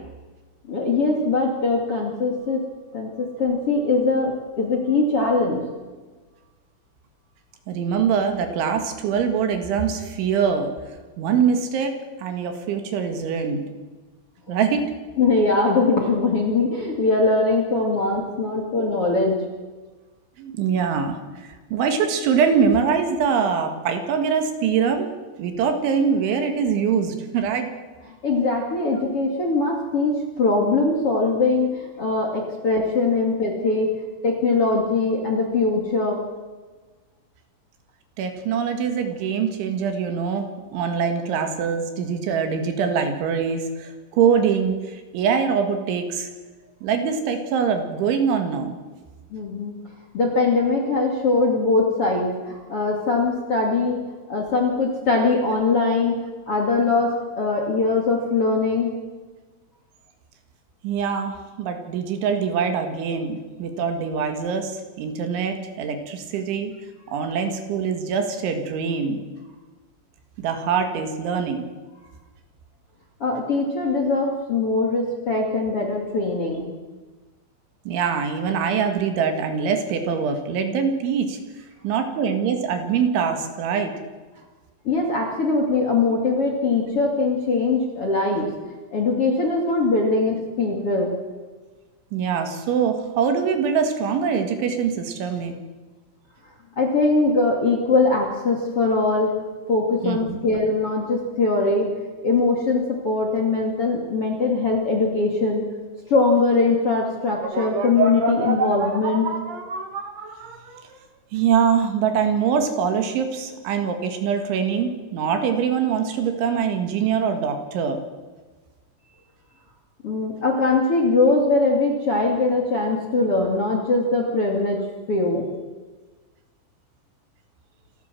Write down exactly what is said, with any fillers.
Uh, Yes, but uh, consistent consistency is a is the key challenge. Remember the class twelve board exams fear. One mistake and your future is ruined. Right? Yeah, don't remind me. We are learning for marks, not for knowledge. Yeah. Why should student memorize the Pythagoras theorem without telling where it is used? Right? Exactly, education must teach problem solving, uh, expression, empathy, technology, and the future. Technology is a game changer, you know. Online classes, digital, digital libraries, coding, A I robotics, like these types are going on now. Mhm. The pandemic has showed both sides. Uh, some study, uh, some could study online, other lost uh, years of learning. Yeah, but digital divide again. Without devices, internet, electricity, online school is just a dream. The heart is learning. A teacher deserves more respect and better training. Yeah, even I agree that and less paperwork. Let them teach, not to endless admin tasks, right? Yes, absolutely. A motivated teacher can change lives. Education is not building, it's people. Yeah, so how do we build a stronger education system? eh? I think uh, equal access for all, focus on Hmm. skill, not just theory, emotion support, and mental mental health education, stronger infrastructure, community involvement. Yeah, but and more scholarships and vocational training. Not everyone wants to become an engineer or doctor. Mm, a country grows where every child get a chance to learn, not just the privileged few.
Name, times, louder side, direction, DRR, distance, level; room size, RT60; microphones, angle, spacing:
voice 1, 0.7-2.6 2.9-5.6 14.5-14.6 15.2-19.4 28.1-33.9 34.2-36.2 49.3-49.7 50.1-54.0 54.3-56.2 56.5-58.9 73.2-76.7 84.8-88.5 88.9-91.1 96.8-99.3 99.7-101.9 102.2-105.6 106.1-109.3 120.0-125.5, left 3 dB, 40° left, 1 dB, 2.3 m, -21 dB
voice 2, 7.7-10.7 11.2-13.6 14.5-14.9 17.9-18.0 18.5-18.7 20.4-21.2 21.7-25.1 25.4-27.7 38.2-46.3 46.8-48.8 60.8-66.7 67.1-69.3 70.4-71.7 77.9-81.4 81.8-83.9 92.1-95.5 100.0-100.4 111.3-118.0, right 6 dB, 70° right, 6 dB, 4.0 m, -23 dB
sound 1, 107.4-110.9, right 3 dB, 50° right, 2.2 m, -27 dB
27.5 x 13.0 x 7.6 m, 1.3 s
omnidirectional pair, 5.9 m